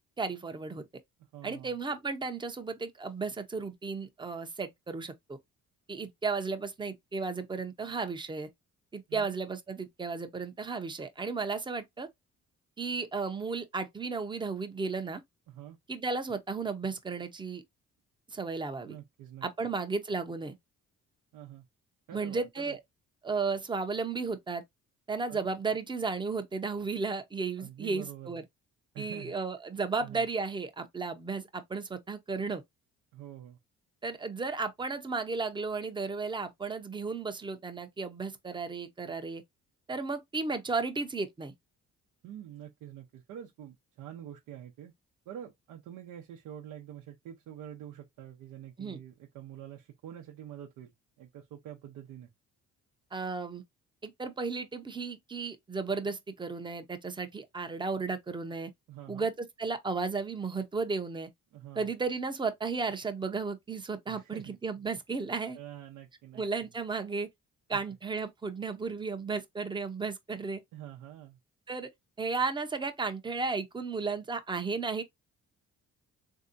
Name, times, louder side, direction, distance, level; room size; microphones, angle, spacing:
voice 1, 0.2-0.9 1.4-5.4 5.9-8.5 8.9-12.1 12.8-15.2 15.9-17.6 18.3-18.9 19.4-20.5 22.1-22.8 23.2-24.6 25.1-28.4 29.0-32.6 34.0-39.4 39.9-41.5 48.8-49.0 53.1-53.6 54.0-58.7 59.1-61.3 61.8-65.6 66.3-67.3 67.7-70.6 71.7-71.9 72.2-75.0, right 4 dB, 15° right, 0.6 m, -34 dB
voice 2, 1.2-1.8 9.1-9.3 15.5-15.8 18.8-19.5 21.3-21.7 22.1-22.8 25.3-25.5 27.6-28.4 28.9-29.3 30.0-30.3 33.1-33.6 42.2-44.9 45.3-50.9 51.2-52.3 58.9-59.3 61.5-61.9 64.1-64.6 65.5-66.7 67.7-67.8 70.7-71.4, right 11 dB, 85° right, 0.7 m, -46 dB
3.4 x 2.7 x 2.5 m
cardioid pair, 90°, 30 cm